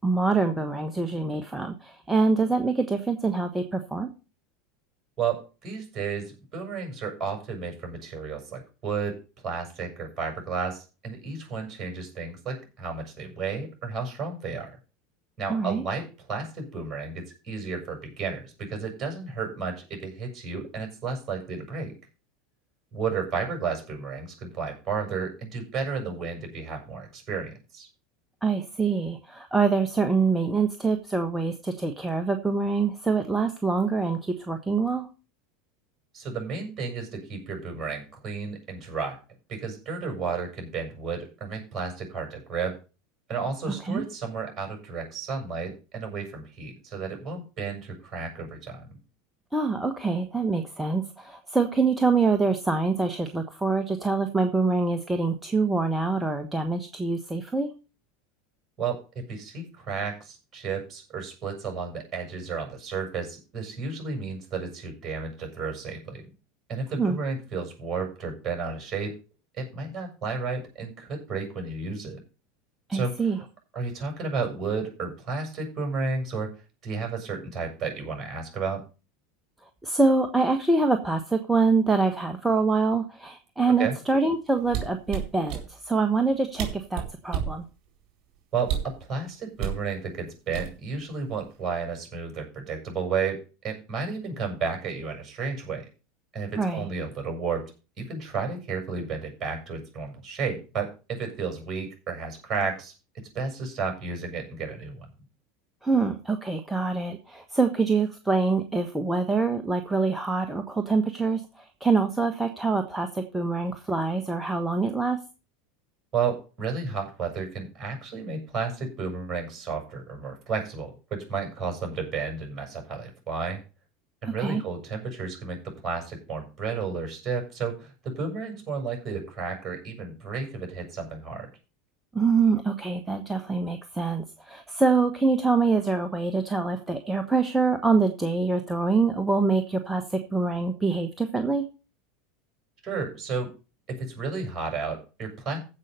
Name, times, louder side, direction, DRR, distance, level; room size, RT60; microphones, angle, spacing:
voice 1, 0.0-4.1 15.5-15.8 28.4-35.1 43.7-44.0 49.5-57.7 67.0-67.2 72.9-73.4 79.8-87.6 96.6-96.9 105.8-115.2 124.2-124.6 132.1-141.6, right 4 dB, 10° right, 6 dB, 1.3 m, -25 dB
voice 2, 5.2-9.2 9.4-14.7 15.4-21.9 22.9-27.9 36.1-39.2 39.5-42.8 43.3-48.9 58.8-66.3 66.7-69.1 69.6-72.2 72.9-73.1 73.7-76.5 76.8-78.8 83.8-84.0 88.5-95.8 96.3-97.7 98.0-102.9 103.3-105.1 116.1-123.6 124.2-131.5 142.8-143.5 143.9-145.6, right 5 dB, 30° right, 2 dB, 7.3 m, -32 dB
sound 1, 84.6-85.6 86.3-86.4 86.6-87.6 88.6-89.0 89.6-89.8 90.5-91.0 91.3-91.6, right 9 dB, 50° right, 4.3 m, -30 dB
15.0 x 5.8 x 5.5 m, 0.33 s
hypercardioid pair, 85°, 0 cm